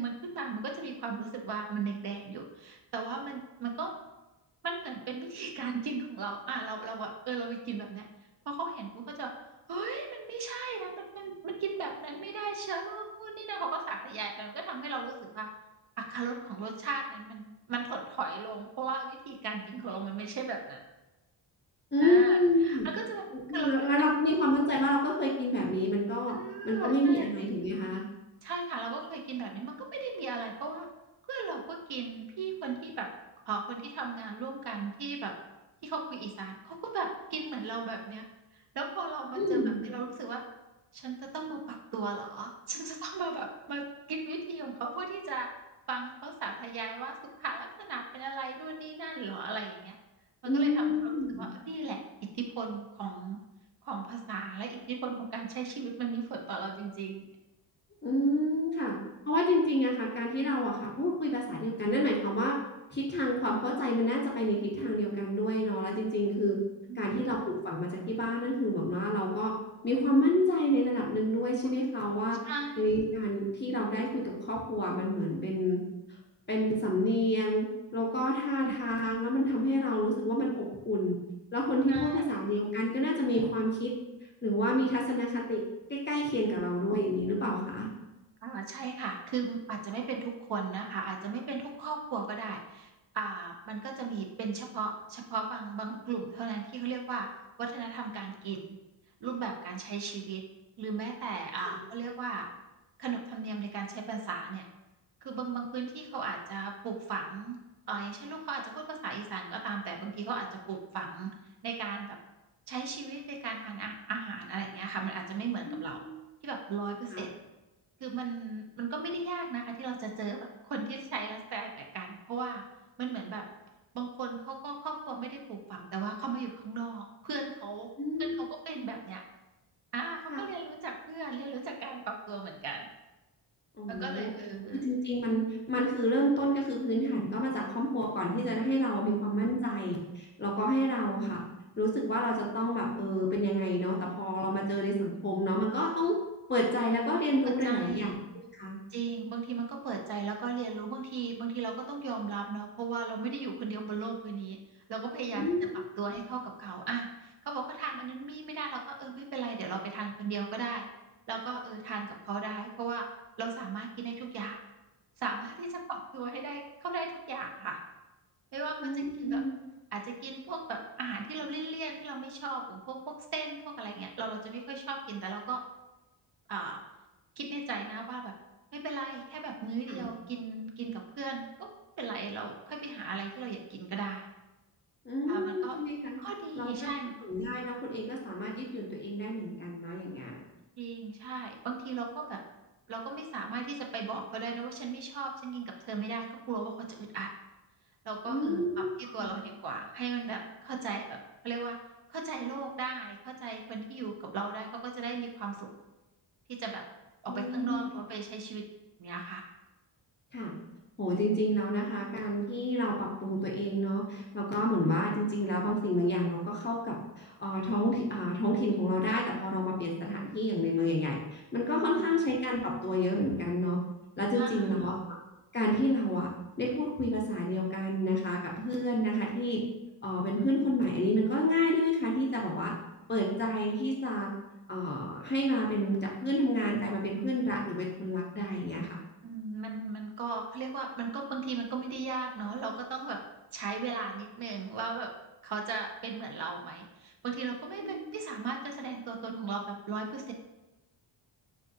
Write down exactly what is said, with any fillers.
มันขึ้นมามันก็จะมีความรู้สึกว่ามันแดง ๆ อยู่ แต่ว่ามัน มันก็ มันเหมือนเป็นวิธีการกินของเรา อา เรา เราแบบ เออ เราไปกินแบบเนี้ย พอเขาเห็นปุ๊บก็จะ "เฮ้ย มันไม่ใช่นะ มัน มัน มันกินแบบนั้นไม่ได้ เชื้อโรคนู่นนี่นั่น" เขาก็สาธยายไป มันก็ทำให้เรารู้สึกว่า อรรถรสของรสชาตินั้นมัน มันถดถอยลง เพราะว่าวิธีการกินของเรามันไม่ใช่แบบนั้น อือา ม มันก็จะแบบ คคืือ อเรา แล้วเรามีความมั่นใจว่า เราก็เคยกินแบบนี้ มันก็ เมันออ ก็ไม่ใชมีอะไร ่ ถูกไหมคะ? ใช่ค่ะ เราก็เคยกินแบบนี้ มันก็ไม่ได้มีอะไร เพราะว่าเพื่อนเราก็กิน พี่คนที่แบบ เอ่อ คนที่ทำงานร่วมกันที่แบบ ที่เขาคุยอีสาน เขาก็แบบกินเหมือนเราแบบเนี้ย แล้วพอเรามอาืเจอแบบนี้ ม เรารู้สึกว่า "ฉันจะต้องมาปรับตัวเหรอ? ฉันจะต้องมาแบบ มากินวิธีของเขาเพื่อที่จะฟังเขาสาธยายว่า สุขลักษณะเป็นอะไร นู่นนี่นั่นเหรอ?" อะไรอย่างเงี้ย มัอนก็เลยทำให้เรารู้สึกว่า ืม นี่แหละอิทธิพลของ ของภาษา และอิทธิพลของการใช้ชีวิตมันมีผลต่อเราจริง ๆ อืม ค่ะ เพราะว่าจริง ๆ อะค่ะ การที่เราอะค่ะพูดคุยภาษาเดียวกัน นั่นหมายความว่า ทิศทางความเข้าใจมันน่าจะไปในทิศทางเดียวกันด้วยเนาะ แล้วจริง ๆ คือการที่เราปลูกฝังมาจากที่บ้าน นั่นคือเหมือนว่า เราก็มีความมั่นใจในระดับหนึ่งด้วย ใช่ไหมคะว่า ใชเฮ้ย ่ การที่เราได้คุยกับครอบครัวมันเหมือนเป็น เป็นสำเนียง แล้วก็ท่าทาง แล้วมันทำให้เรารู้สึกว่า มันอบอุ่น แล้วคนใทชี่พูดภาษา่ เดียวกันก็น่าจะมีความคิด หรือว่ามีทัศนคติใกล้ ๆ เคียงกับเราด้วย อย่างงี้หรือเปล่าคะ? อา ใช่ค่ะ คืออาจจะไม่เป็นทุกคนนะคะ อาจจะไม่เป็นทุกครอบครัวก็ได้ อ่า มันก็จะมีเป็นเฉพาะ เฉพาะบาง บางกลุ่มเท่านั้น ที่เขาเรียกว่า วัฒนธรรมการกิน รูปแบบการใช้ชีวิต หรือแม้แต่ อ่คา ่ะ เขาเรียกว่า ขนบธรรมเนียมในการใช้ภาษาเนี่ย คือบาง บางพื้นที่เขาอาจจะปลูกฝัง อ่า อย่างเช่น ลูกเขาอาจจะพูดภาษาอีสานก็ตาม แต่บางทีเขาอาจจะปลูกฝังในการแบบใช้ชีวิต ในการทานอา อาหาร อะไรอย่างเงี้ยค่ะ มันอาจจะไม่เหมือนกับเราที่แบบ ร้อยเปอร์คเ่ซ็นะ ต์ คือมัน มันก็ไม่ได้ยากนะคะที่เราจะเจอแบบคนที่ใช้ไลฟ์สไตล์แบบกัน เพราะว่ามันเหมือนแบบบางคนเขาก็ ครอบครัวไม่ได้ปลูกฝัง แต่ว่าเขามาอยู่ข้างนอก เพื่อนเขา อืเพื่อนเขาก็เป็นแบบเนี้ย อา เขาค่ก็เะ รียนรู้จากเพื่อน เรียนรู้จากการปรับตัวเหมือนกัน โอ้โฮ มันก็เลย เอคือจอ ริง ๆ มัน มันคือเริ่มต้น ก็คือพื้นฐานก็มาจากครอบครัวก่อนที่จะให้เรามีความมั่นใจ แล้วก็ให้เราอะค่ะรู้สึกว่า เราจะต้องแบบ เออ เป็นยังไงเนาะ แต่พอเรามาเจอในสังคมเนาะ มันก็ต้องเปิดใจ แล้วก็เรียนเรปูิดใจ หลาย ๆ อย่างนะคะ จริง บางทีมันก็เปิดใจแล้วก็เรียนรู้ บางที บางทีเราก็ต้องยอมรับเนาะ เพราะว่าเราไม่ได้อยู่คนเดียวบนโลกใบนี้ เราก็พยายาอืมที่จะปรับตัวให้เข้ากับเขา อา เขาบอกเขาทานอันนั้นมี่ไม่ได้ เราก็ เออ ไม่เป็นไร เดี๋ยวเราไปทานคนเดียวก็ได้ เราก็ เออ ทานกับเขาได้ เพราะว่าเราสามารถกินได้ทุกอย่าง สามารถที่จะปรับตัวให้ได้ เข้าได้ทุกอย่างค่ะ ไม่ว่าอมันจะกินแบบ ืม อาจจะกินพวกแบบอาหารที่เราเลี่ยน ๆ ที่เราไม่ชอบ อย่างพวก พวกเส้น พวกอะไรอย่างเงี้ย เรา เราจะไม่ค่อยชอบกิน แต่เราก็ อ่า คิดในใจนะว่าแบบ "ไม่เป็นไร แค่แบบมื้อคเ่ดียว ะ กิน กินกับเพื่อน ก็ไม่เป็นไร เราค่อยไปหาอะไรที่เราอยากกินก็ได้" อืม ค่ะ มันก็ใช่ไหมคะ ข้อดี เราก็ใช่ พูดถึงได้ แล้วคุณเองก็สามารถยืดหยุ่นตัวเองได้เหมือนกันเนาะ อย่างเงี้ย จริง ใช่ บางทีเราก็แบบ เราก็ไม่สามารถที่จะไปบอกเขาได้นะว่า "ฉันไม่ชอบ ฉันกินกับเธอไม่ได้" ก็กลัวว่าเขาจะอึดอัด เราก็ อืเออ ปรับที่ตัวเราม ดีกว่า ให้มันแบบเข้าใจแบบ เขาเรียกว่า เข้าใจโลกได้ เข้าใจคนที่อยู่กับเราได้ เขาก็จะได้มีความสุขที่จะแบบอออกไปข้างนอก หรือว่าไปใช้ชีวิต เงี้ยค่ะ ค่ะ โอ้โฮ จริง ๆ แล้วนะคะ การที่เราปรับปรุงตัวเองเนาะ แล้วก็เหมือนว่า จริง ๆ แล้วบางสิ่งบางอย่างเราก็เข้ากับ เอ่อ ท้องถิ อ่า ท้องถิ่นของเราได้ แต่พอเรามาเปลี่ยนสถานที่อย่างในเมืองใหญ่ ๆ มันก็ค่อนข้างใช้การปรับตัวเยอะเหมือนกันเนาะ แล้วจริง ๆ แล้วอะค่ะ การที่เราอะได้พูดคุยภาษาเดียวกันนะคะกับเพื่อนนะคะที่ เอ่อ เป็นเพื่อนคนใหม่ อันนี้มันก็ง่ายด้วยไหมคะที่จะแบบว่าเปิดใจที่จะ เอ่อ ให้มาเป็นจากเพื่อนทำงานกลายมาเป็นเพื่อนรัก หรือเป็นคนรักได้ อย่างเงี้ยค่ะ? อืม มัน มันก็ เขาเรียกว่า มันก็ บางทีมันก็ไม่ได้ยากเนาะ เราก็ต้องแบบใช้เวลานิดหนึ่งว่าแบบเขาจะเป็นเหมือนเราไหม บางทีเราก็ไม่เป็น ไม่สามารถจะแสดงตัวตนของเราแบบ ร้อยเปอร์เซ็นต์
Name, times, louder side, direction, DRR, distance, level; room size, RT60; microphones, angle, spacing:
voice 1, 0.0-3.9 4.6-8.1 8.5-9.3 9.7-15.5 16.0-20.8 22.0-23.3 23.5-23.9 24.3-24.4 26.3-27.3 28.4-30.9 31.3-33.1 33.5-35.3 35.8-38.2 38.5-40.4 40.9-45.5 45.9-49.9 50.4-52.0 52.3-53.4 53.8-57.3 58.6-58.9 66.9-67.3 72.4-72.9 78.4-78.7 81.9-82.3 86.5-86.6 88.4-92.9 93.1-97.3 97.6-98.8 99.2-100.4 100.8-102.5 103.0-104.7 105.2-107.6 107.9-111.3 111.6-112.2 112.7-116.0 116.4-117.3 118.0-122.6 123.0-123.4 123.9-127.9 128.2-129.2 129.9-132.9 133.9-134.8 139.1-139.2 147.4-148.2 148.9-155.7 156.0-160.9 161.3-163.1 163.4-164.6 165.2-167.8 168.5-169.4 169.9-175.6 176.5-176.8 177.4-178.3 178.7-181.7 182.0-184.3 185.3-185.8 186.2-187.2 190.8-192.4 192.9-197.3 198.0-201.2 201.4-201.8 202.1-205.7 206.5-206.8 207.2-208.6 209.0-209.4 221.8-222.2 224.3-224.9 239.2-243.2 243.5-245.1 245.4-250.3, right 4 dB, 55° right, 2 dB, 0.5 m, -37 dB
voice 2, 21.9-22.9 23.5-26.3 26.6-28.0 39.4-39.8 50.5-51.5 58.0-58.9 59.3-62.6 62.9-66.6 67.0-69.5 69.8-72.4 72.8-75.8 76.5-77.7 77.9-81.2 81.5-83.9 84.4-85.6 85.9-87.9 101.6-101.8 115.7-116.1 117.1-117.2 128.0-128.5 130.3-130.4 133.8-134.3 134.7-141.4 141.8-146.1 146.5-148.1 148.5-148.8 155.3-155.7 168.8-169.6 179.9-180.1 185.1-186.2 186.6-186.9 187.2-190.4 198.3-198.9 199.2-199.4 207.3-207.9 210.3-210.5 211.0-223.8 224.2-224.9 225.5-226.3 226.6-229.6 230.0-232.7 233.1-234.3 234.7-239.0 247.8-248.1, equal, 25° left, -2 dB, 0.5 m, -29 dB
3.4 x 2.3 x 2.6 m, 1.0 s
cardioid pair, 95°, 49 cm